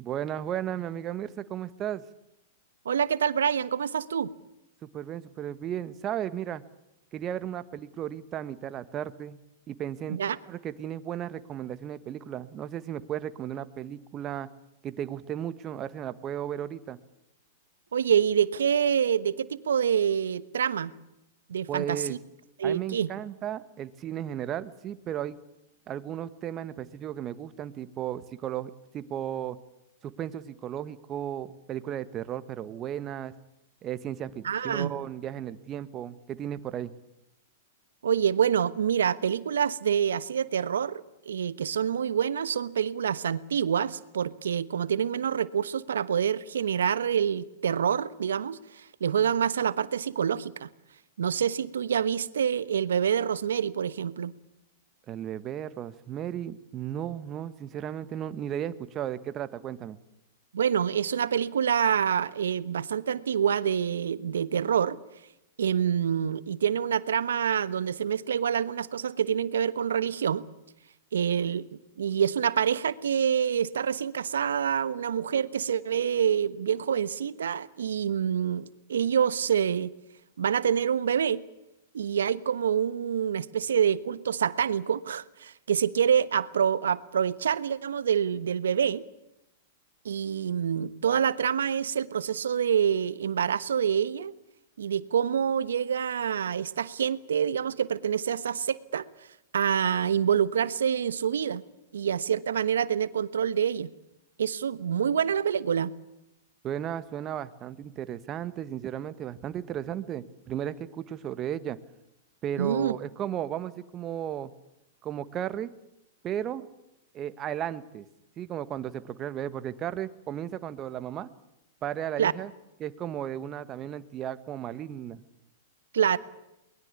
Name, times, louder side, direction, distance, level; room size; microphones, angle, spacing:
voice 1, 0.0-2.0 4.8-6.6 7.1-9.4 9.7-14.5 14.8-17.0 21.7-22.2 22.6-25.4 25.9-29.6 30.0-33.3 33.8-36.9 55.1-60.0 106.6-111.8 112.4-114.5 115.0-115.7 116.2-116.7 117.1-118.0 118.4-121.3 121.8-122.5 122.8-125.2, right 10 dB, 30° right, 1.6 m, -35 dB
voice 2, 2.8-4.3 10.1-10.4 17.9-20.9 21.5-22.2 22.6-23.1 34.4-34.9 38.0-50.7 51.2-54.3 60.5-65.0 65.6-70.4 71.1-79.9 80.4-81.4 81.9-89.0 90.0-94.3 94.8-99.1 99.5-101.6 101.9-103.9 104.4-105.9 112.6-112.9 122.2-122.3 125.9-126.2, right 8 dB, 80° right, 1.2 m, -26 dB
23.0 x 21.0 x 8.5 m
hypercardioid pair, 110°, 0 cm